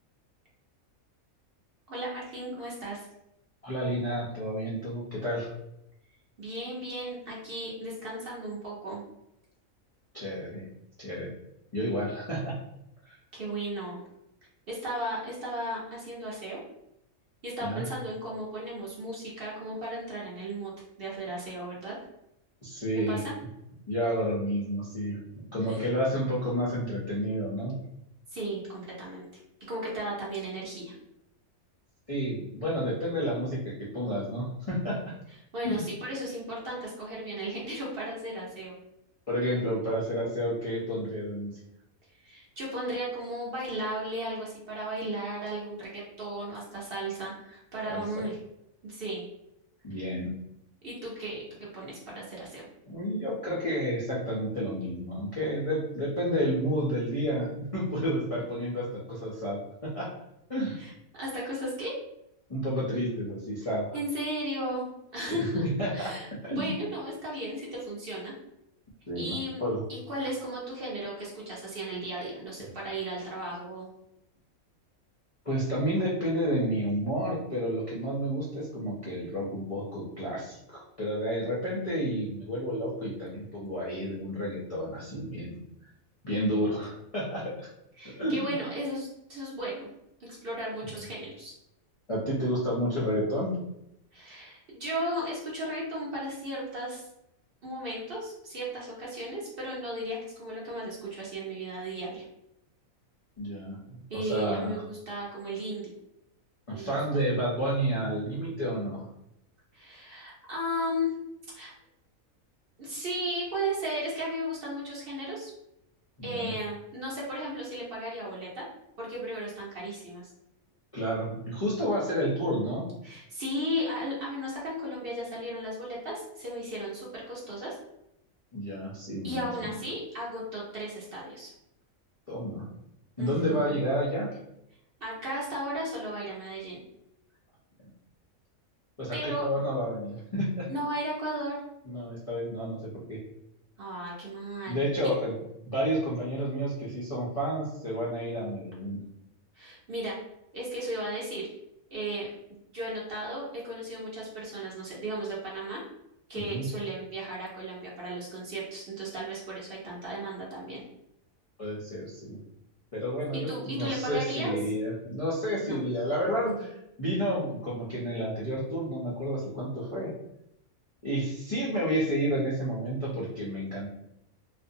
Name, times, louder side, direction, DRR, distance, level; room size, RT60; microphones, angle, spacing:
voice 1, 1.9-3.1 6.4-9.0 13.3-14.0 14.7-16.6 17.4-20.7 21.0-21.9 23.1-23.3 25.6-25.8 28.3-29.3 29.6-30.9 35.5-38.8 42.2-48.4 48.8-49.2 50.8-52.7 60.8-61.9 63.9-64.9 65.1-65.6 65.9-68.3 69.2-69.6 69.9-73.9 88.0-89.9 90.2-91.5 94.1-97.0 97.6-102.3 104.1-105.9 106.7-107.2 109.7-111.1 111.5-111.7 112.8-115.5 116.2-118.6 119.0-120.3 123.0-127.8 129.2-131.5 133.2-133.8 135.0-136.8 139.1-139.4 140.7-141.6 143.8-144.8 149.6-150.2 150.5-151.5 151.9-152.3 152.7-155.8 156.3-160.8 163.3-164.6 165.6-165.8 166.4-166.7, right 1 dB, 50° right, -5 dB, 0.8 m, -35 dB
voice 2, 3.6-5.5 10.1-10.6 11.0-11.3 11.7-12.6 17.6-17.8 22.6-23.2 23.9-25.2 25.5-27.7 32.1-35.0 35.6-35.8 39.3-41.6 47.9-48.0 49.8-50.3 52.9-60.1 60.5-60.8 62.5-64.0 65.3-66.1 66.4-66.7 69.1-69.8 72.6-72.7 75.4-85.6 86.2-87.7 88.0-88.5 91.0-91.1 92.1-93.6 103.4-104.8 106.7-109.1 116.2-116.5 120.9-122.8 128.5-129.7 132.3-132.7 133.2-134.3 139.0-140.7 141.8-143.2 144.7-145.3 145.7-149.0 156.3-156.7 161.6-162.4 162.9-166.7 167.0-170.1 171.0-173.9, equal, 50° left, -7 dB, 0.4 m, -30 dB
2.5 x 2.1 x 2.6 m, 0.81 s
omnidirectional pair, 1.5 m